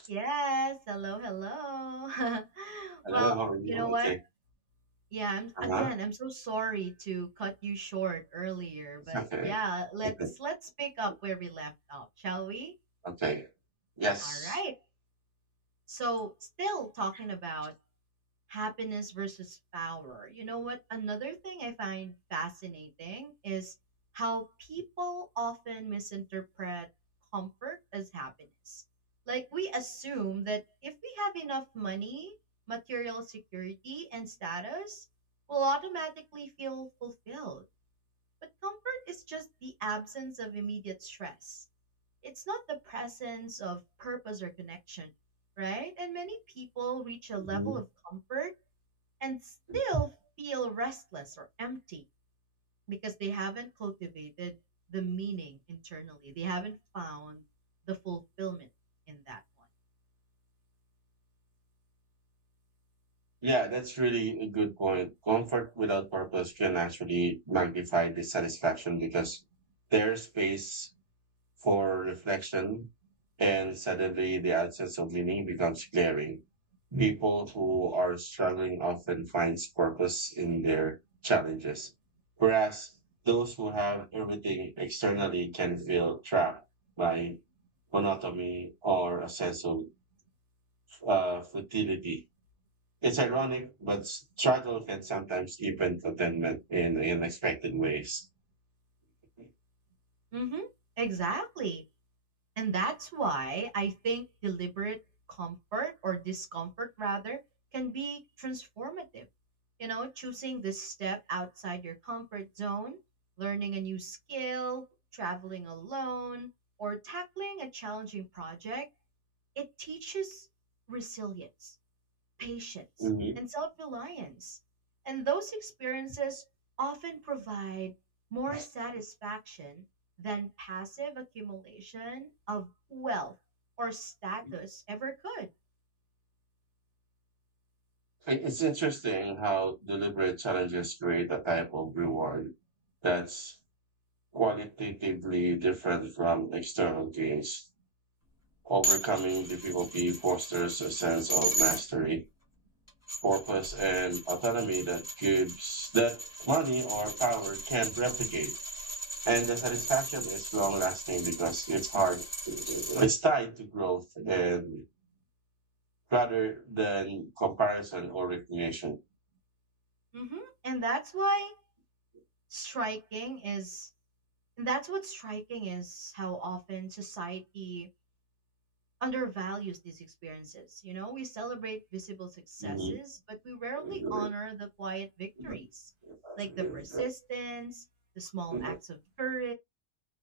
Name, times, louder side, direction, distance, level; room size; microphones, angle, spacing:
voice 1, 0.1-3.4 3.7-4.1 5.1-10.1 10.4-12.7 14.2-14.8 15.9-16.3 16.6-17.7 18.5-23.7 24.1-26.9 27.3-28.3 28.7-28.8 29.3-32.3 32.7-35.0 35.5-37.6 38.6-41.6 42.2-45.1 45.6-48.5 49.2-49.4 49.7-50.1 50.4-52.0 52.9-54.6 54.9-57.4 57.9-58.7 59.1-59.4 100.3-100.7 101.0-101.8 102.6-105.0 105.3-107.4 107.7-109.2 109.8-113.0 113.4-114.8 115.1-116.5 116.8-118.8 119.6-120.4 120.9-121.7 122.4-123.1 123.4-124.6 125.0-126.4 126.8-127.9 128.3-129.8 130.2-133.3 133.8-135.5 170.1-171.5 172.5-173.9 174.6-177.9 179.0-185.9 186.4-187.8 188.2-189.5, right 4 dB, 75° right, 1.2 m, -36 dB
voice 2, 3.0-4.2 5.6-5.9 9.1-9.5 10.0-10.3 13.0-13.5 14.0-14.6 47.5-47.8 63.4-69.4 69.9-70.9 71.6-72.8 73.4-76.4 76.9-81.0 81.2-81.9 82.4-82.9 83.3-86.6 87.0-87.3 87.9-89.9 91.0-92.2 93.0-98.3 99.4-99.5 123.0-123.4 128.5-128.6 134.4-134.5 138.3-142.5 143.0-143.5 144.3-147.6 148.6-152.2 153.2-158.5 159.2-164.8 166.1-169.0 182.6-183.0 183.8-184.3 185.4-185.6 186.1-187.1 188.5-188.8, right 3 dB, 30° right, 0.8 m, -30 dB
sound 1, 148.8-151.8 152.9-163.1, right 2 dB, 15° left, 0.9 m, -36 dB
2.5 x 2.1 x 2.4 m
omnidirectional pair, 1.2 m